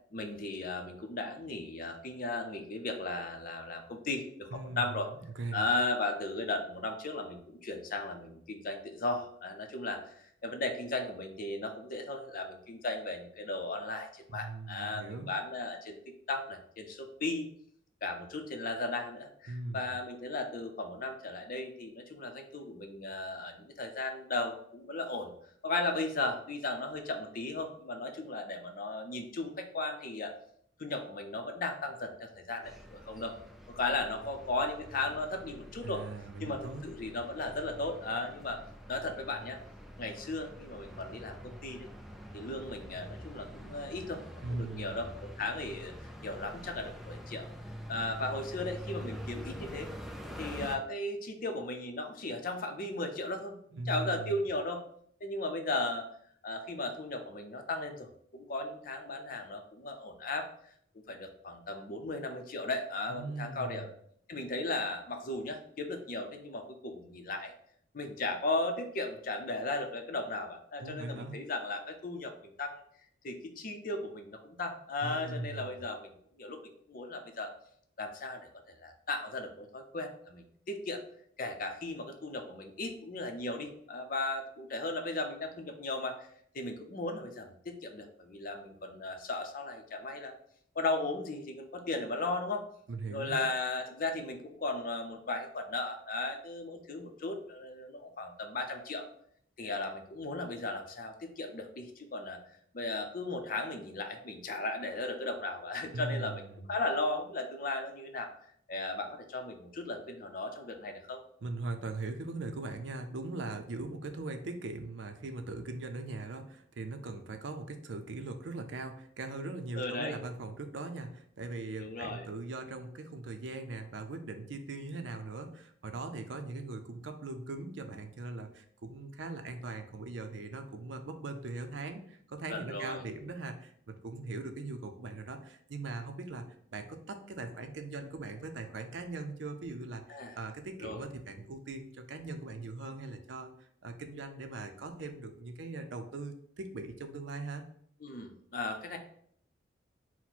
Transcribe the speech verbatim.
Mình thì, à, mình cũng đã nghỉ, à, kinh a, nghỉ cái việc là là làm công ty được khoảng một năm rồi. Ừm, ô kê. Á, và từ cái đợt một năm trước là mình cũng chuyển sang là mình kinh doanh tự do. Á, nói chung là cái vấn đề kinh doanh của mình thì nó cũng dễ thôi, là mình kinh doanh về những cái đồ online trên mạng. Ừm, mình Á, mình hiểu. bán, a, trên TikTok này, trên Shopee, cả một chút trên Lazada nữa. Ừm. Và mình thấy là từ khoảng một năm trở lại đây thì nói chung là doanh thu của mình, ờ, ở những cái thời gian đầu cũng vẫn là ổn. Có cái là bây giờ tuy rằng nó hơi chậm một tí thôi, nhưng mà nói chung là để mà nó nhìn chung khách quan thì, à, thu nhập của mình nó vẫn đang tăng dần theo thời gian đấy, chứ không đâu. Có cái là nó có có những cái tháng nó thấp đi một chút thôi, À, mình nhưng mà thực hiểu. sự thì nó vẫn là rất là tốt. Á, nhưng mà nói thật với bạn nhá, ngày xưa khi mà mình còn đi làm công ty đấy, thì lương mình, à, nói chung là cũng, a, ít thôi, không được Ừm. nhiều đâu, một tháng thì nhiều lắm chắc là được mười triệu. À, và hồi xưa đấy, khi mà mình kiếm ít như thế thì, à, cái chi tiêu của mình thì nó cũng chỉ ở trong phạm vi mười triệu đó thôi, cũng chả bao giờ tiêu Ừm. nhiều đâu. Thế nhưng mà bây giờ, à, khi mà thu nhập của mình nó tăng lên rồi, cũng có những tháng bán hàng nó cũng, a, ổn áp, cũng phải được khoảng tầm bốn mươi năm mươi triệu đấy, á, có những tháng cao điểm. Ừm. Thì mình thấy là mặc dù nhá, kiếm được nhiều thế nhưng mà cuối cùng nhìn lại mình chả có tiết kiệm, chả để ra được cái cái đồng nào cả. À, cho Ủa, nên vậy là hả? mình thấy rằng là cái thu nhập mình tăng ấy, thì cái chi tiêu của mình nó cũng tăng. Á, cho nên là bây Ừm. giờ mình cũng nhiều lúc mình cũng muốn là bây giờ làm sao để có thể là tạo ra được một thói quen là mình tiết kiệm, kể cả khi mà cái thu nhập của mình ít cũng như là nhiều đi. À, và cụ thể hơn là bây giờ mình đang thu nhập nhiều mà, thì mình cũng muốn là bây giờ mình tiết kiệm được, bởi vì là mình còn, à, sợ sau này chả may là có đau ốm gì thì còn có tiền để mà lo, đúng không? Mình Rồi hiểu. là thực ra thì mình cũng còn, ờ, một vài cái khoản nợ, đấy, cứ mỗi thứ một chút, ờ, nó cũng khoảng tầm ba trăm triệu. Thì, à, là mình cũng muốn là bây giờ làm sao tiết kiệm được đi, chứ còn, à, bây giờ cứ một tháng mình nhìn lại mình chả lại để ra được cái đồng nào cả. Cho nên là mình cũng Ừm. khá là lo không biết là tương lai nó như thế nào. Thì, à, bạn có thể cho mình một chút lời khuyên nào đó trong việc này được không? Mình hoàn toàn hiểu cái vấn đề của bạn nha. Đúng là giữ một cái thói quen tiết kiệm mà khi mà tự kinh doanh ở nhà đó, thì nó cần phải có một cái sự kỷ luật rất là cao, cao hơn rất là nhiều Ừ, so với làm đấy. văn phòng trước đó nha. Tại vì Đúng bạn rồi. tự do trong cái khung thời gian nè, và quyết định chi tiêu như thế nào nữa. Hồi đó thì có những cái người cung cấp lương cứng cho bạn, cho nên là cũng khá là an toàn, còn bây giờ thì nó cũng, a, bấp bênh tùy theo tháng, có tháng thì Chuẩn nó cao rồi. điểm đó ha. Mình cũng hiểu được cái nhu cầu của bạn rồi đó. Nhưng mà hông biết là bạn có tách cái tài khoản kinh doanh của bạn với tài khoản cá nhân chưa? Ví dụ như là, À, ờ, cái tiết kiệm á rồi. thì bạn ưu tiên cho cá nhân của bạn nhiều hơn hay là cho, ờ, kinh doanh để mà có thêm được những cái, a, đầu tư thiết bị trong tương lai ha? Ừm, à, cái này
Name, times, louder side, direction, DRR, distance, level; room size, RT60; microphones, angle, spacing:
voice 1, 0.1-5.1 5.5-16.0 16.3-17.5 18.0-25.3 25.6-30.3 30.8-33.3 33.7-36.0 36.4-38.6 38.9-39.6 40.0-41.9 42.3-44.2 44.5-45.9 46.2-47.5 47.9-49.9 50.4-53.6 53.9-54.8 55.2-56.1 56.4-60.5 61.1-63.9 64.3-67.5 67.9-72.8 73.2-76.6 76.9-77.5 78.0-81.0 81.4-86.3 86.5-90.3 90.8-92.6 93.1-99.1 99.6-102.4 102.7-106.4 106.7-108.3 108.7-111.2 119.7-120.2 121.8-122.3 132.5-133.0 140.1-140.4 140.8-141.0 148.0-149.0, left 2 dB, 50° left, 5 dB, 0.6 m, -36 dB
voice 2, 4.5-5.0 5.4-5.6 14.3-15.3 19.5-19.9 35.8-36.8 44.4-45.0 53.7-54.4 63.1-63.9 70.8-71.4 75.0-75.8 92.9-93.4 105.9-106.6 111.4-136.4 136.7-143.5 143.8-147.6, right 3 dB, 85° right, 6 dB, 0.5 m, -40 dB
sound 1, 32.6-50.8, equal, ahead, 0.4 m, -46 dB
4.4 x 2.1 x 4.0 m, 0.64 s
head